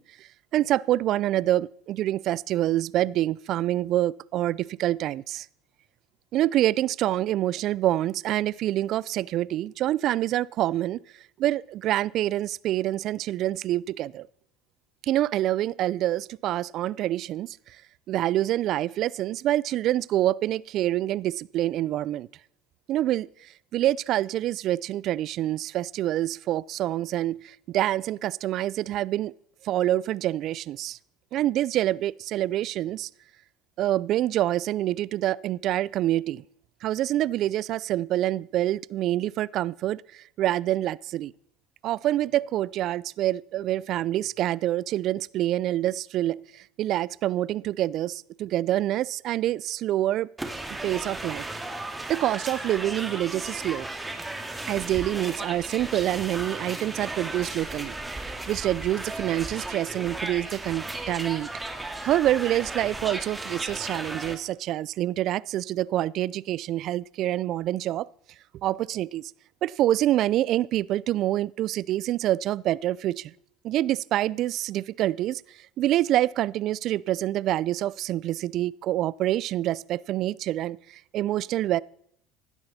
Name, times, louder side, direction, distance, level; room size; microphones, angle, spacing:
voice 1, 0.0-5.5 6.3-11.0 11.4-14.3 15.0-17.6 18.1-22.3 22.9-23.3 23.7-29.3 29.6-31.0 31.3-33.1 33.8-36.4 36.8-41.3 41.8-50.3 50.8-51.4 52.1-53.9 54.7-57.9 58.5-61.5 62.0-68.1 68.5-69.2 69.6-73.3 73.6-75.4 75.8-81.8, right 13 dB, 55° right, 0.4 m, -26 dB
sound 1, 50.4-64.3, right 2 dB, 10° right, 2.1 m, -35 dB
16.0 x 12.0 x 4.2 m
hypercardioid pair, 85°, 0 cm